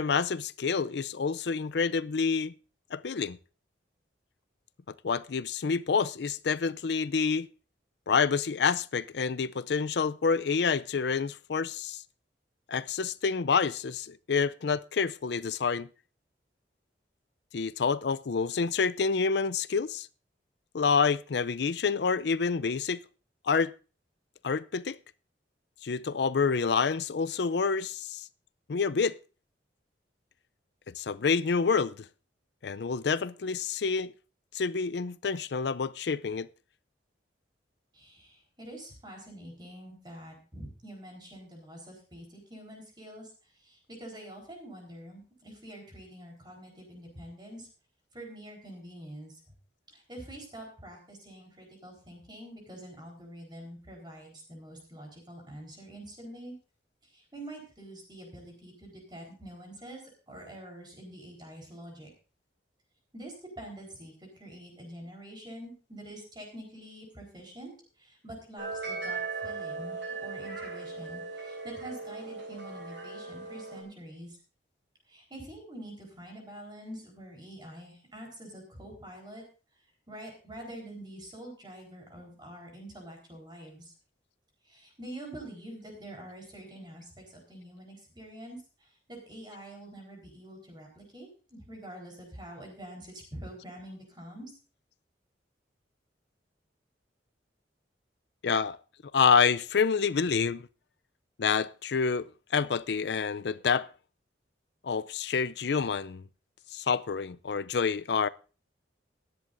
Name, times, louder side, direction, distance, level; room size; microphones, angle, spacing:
voice 1, 0.0-2.5 2.9-3.4 5.0-7.5 8.1-12.0 12.7-15.9 17.5-20.1 20.7-23.0 23.4-23.7 24.4-25.0 25.8-28.3 28.7-29.2 31.0-32.0 32.6-34.1 34.5-36.5 98.4-98.8 99.1-100.7 101.4-103.9 104.8-106.3 106.7-108.3, left 5 dB, 65° left, 0.5 m, -28 dB
voice 2, 37.9-47.7 48.1-49.4 49.9-56.5 57.0-62.1 63.1-74.4 75.1-79.4 79.7-79.8 80.1-83.9 84.6-94.5, right 1 dB, 25° right, 4.1 m, -46 dB
sound 1, 68.6-73.8, right 4 dB, 85° right, 6.1 m, -38 dB
20.0 x 10.5 x 2.6 m
head